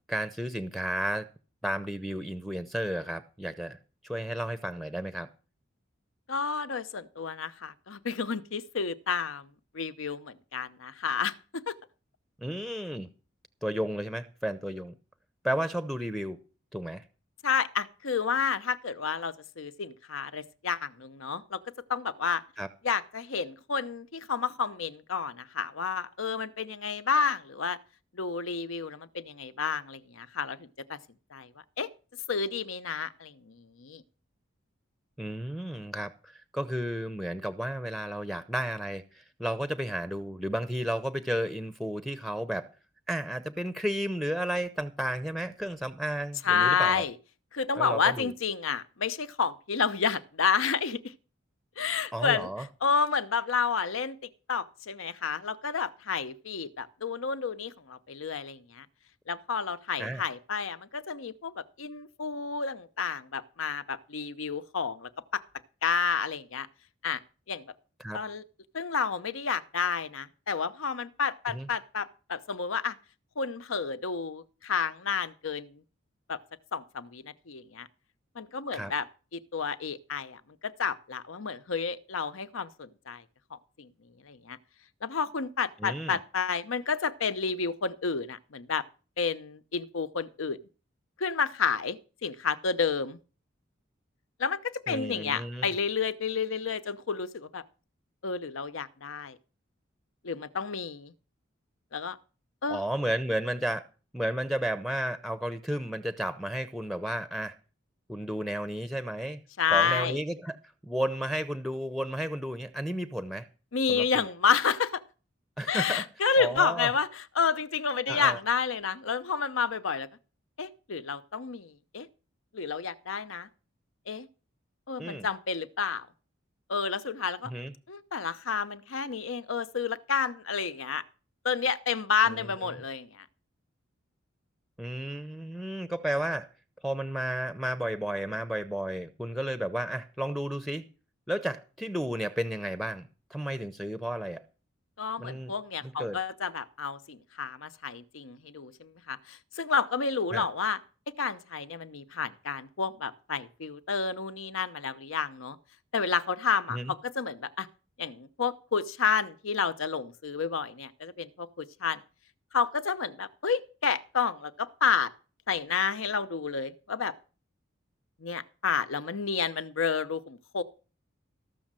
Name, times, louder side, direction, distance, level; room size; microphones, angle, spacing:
voice 1, 0.1-1.3 1.6-5.3 12.4-13.1 13.6-14.9 15.4-16.4 16.7-17.0 22.6-22.7 35.2-42.7 43.1-47.0 47.8-48.3 52.1-52.7 60.0-60.2 68.0-68.2 71.5-71.7 78.7-78.9 85.8-86.2 94.9-95.7 102.7-103.9 104.1-107.5 108.1-109.4 109.7-110.6 110.8-113.5 113.9-114.3 115.6-116.1 116.4-116.9 118.1-118.4 125.0-125.3 127.4-127.7 132.3-132.5 134.8-136.5 136.8-140.8 141.3-144.4 145.2-145.5 145.8-146.2 150.3-150.5 156.7-156.9, equal, ahead, 0.5 m, -33 dB
voice 2, 6.3-9.5 9.7-11.8 17.4-21.6 21.9-22.4 22.8-27.8 28.1-31.0 31.3-31.5 31.8-31.9 32.3-34.0 46.4-47.1 47.5-51.1 51.8-52.5 52.8-54.2 54.5-58.9 59.3-65.4 65.8-66.7 67.0-67.2 67.5-67.7 68.1-68.4 68.7-73.0 73.4-75.8 76.3-76.4 76.7-77.9 78.4-79.1 79.3-83.2 83.5-83.9 84.2-84.6 85.0-88.8 89.2-90.6 91.2-93.2 94.4-97.6 98.2-99.4 100.2-101.1 101.9-102.2 102.6-102.8 109.6-110.2 113.7-115.0 115.7-120.1 120.6-122.1 122.5-123.5 124.1-124.3 124.9-126.1 126.7-127.5 127.9-131.0 131.4-133.3 145.0-150.8 151.2-155.6 155.9-157.7 158.0-162.0 162.5-165.1 165.5-167.1 168.2-170.6, left 6 dB, 90° left, 0.8 m, -30 dB
14.0 x 6.4 x 7.4 m
head